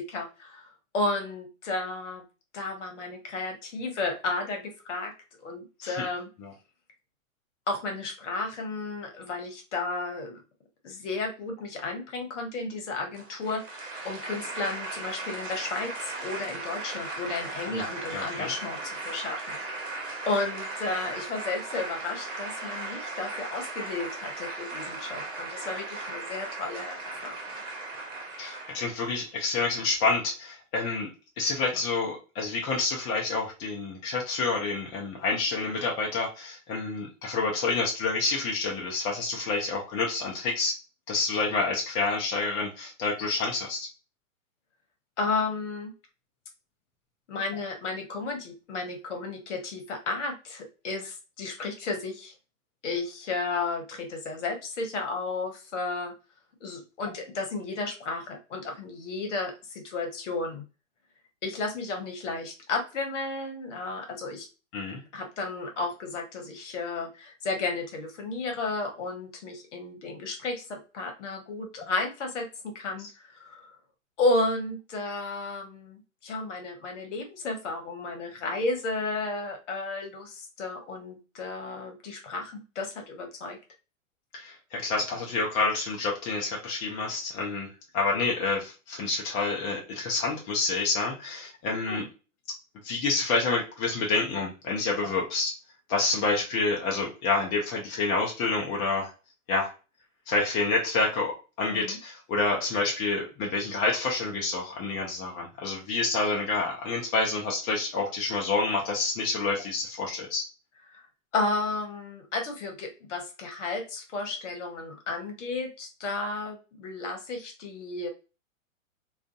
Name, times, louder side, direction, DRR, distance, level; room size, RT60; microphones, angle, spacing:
voice 1, 0.0-2.2 2.5-5.1 5.4-6.3 7.7-10.4 10.8-27.4 45.2-45.9 47.3-52.3 52.8-56.1 56.6-60.6 61.4-64.5 65.1-73.7 74.2-83.6 91.9-92.1 101.7-102.0 110.9-111.1 111.3-118.1, left 3 dB, 60° left, 3 dB, 1.0 m, -33 dB
sound 1, 13.1-29.2, right 3 dB, 65° right, 1.0 m, -37 dB
voice 2, 18.1-18.5 28.4-31.1 31.4-40.7 41.1-43.8 64.7-65.0 84.3-87.7 87.9-92.0 92.8-95.5 95.9-99.1 99.5-99.7 100.3-110.5, left 3 dB, 20° left, -2 dB, 0.5 m, -28 dB
2.4 x 2.4 x 2.5 m, 0.31 s
hypercardioid pair, 115°, 41 cm